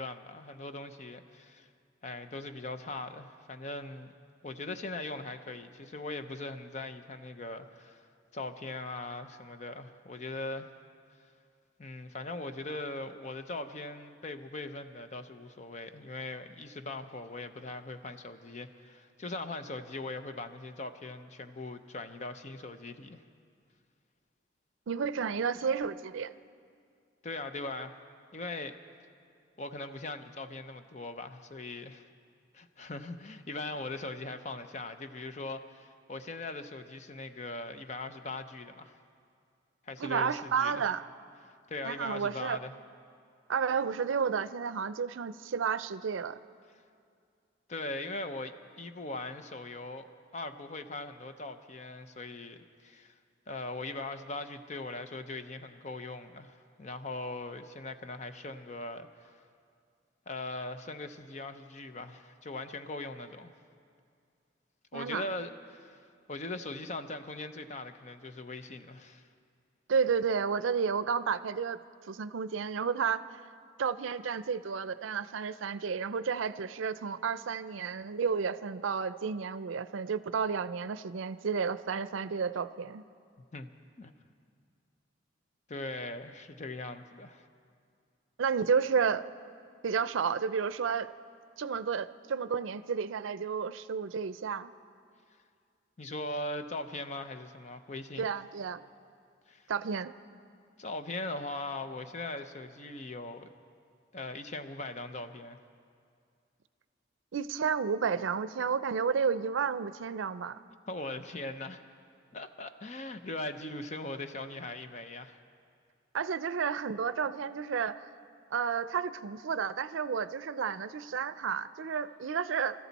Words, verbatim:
吧，很多东西，哎，都是比较差的。反正我觉得现在用的还可以，其实我也不是很在意它那个照片啊什么的。我觉得，嗯，反正我觉得我的照片备不备份的倒是无所谓，因为一时半会儿我也不太会换手机，就算换手机，我也会把那些照片全部转移到新手机里。你会转移到新手机里？对啊，对吧？因为我可能不像你照片那么多吧，所以一般我的手机还放得下。就比如说，我现在的手机是那个一百二十八 G 的嘛，还是六十四 G 一百二十八的？的？对啊，一百二十嗯，我是八的。二百五十六的，现在好像就剩七八十 G 了。对，因为我一不玩手游，二不会拍很多照片，所以呃，我一百二十八 G 对我来说就已经很够用了。然后现在可能还剩个呃剩个十几二十 G 吧，就完全够用那种。我天呐！觉得我觉得手机上占空间最大的可能就是微信了。对对对，我这里我刚打开这个储存空间，然后它照片占最多的，占了三十三 G，然后这还只是从二三年六月份到今年五月份，就不到两年的时间积累了三十三 G 的照片。嗯，对，是这个样子的。那你就是比较少，就比如说这么多这么多年积累下来就十五 G 以下。你说照片吗？还是什么？微信？对啊对啊，照片。照片的话，我现在手机里有呃一千五百张照片。一千五百张，我天，我感觉我得有一万五千张吧。我的天呐，热爱记录生活的小女孩一枚呀！而且就是很多照片就是，呃，它是重复的，但是我就是懒得去删它，就是一个是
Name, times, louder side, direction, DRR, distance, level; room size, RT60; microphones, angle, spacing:
voice 1, 0.0-1.7 2.0-4.1 4.4-8.0 8.3-10.7 11.8-23.2 27.2-28.0 28.3-28.7 29.6-32.1 32.5-39.0 39.8-40.8 41.7-42.7 47.7-48.5 48.8-50.0 50.3-53.2 53.5-59.4 60.3-63.5 64.9-69.3 83.5-83.7 84.0-84.1 85.7-87.5 96.0-98.3 99.5-99.7 100.8-103.5 104.1-105.6 110.9-111.8 112.3-115.4, left 2 dB, 35° left, 9 dB, 0.7 m, -40 dB
voice 2, 24.9-26.3 40.0-41.0 41.8-42.6 43.5-46.4 64.9-65.2 69.9-71.8 72.1-73.2 73.8-83.0 88.4-89.3 89.8-91.1 91.6-94.7 98.2-98.8 99.7-100.1 107.3-110.6 116.1-118.1 118.5-122.7, right 6 dB, 85° right, 14 dB, 0.5 m, -31 dB
25.5 x 14.0 x 4.1 m, 2.3 s
head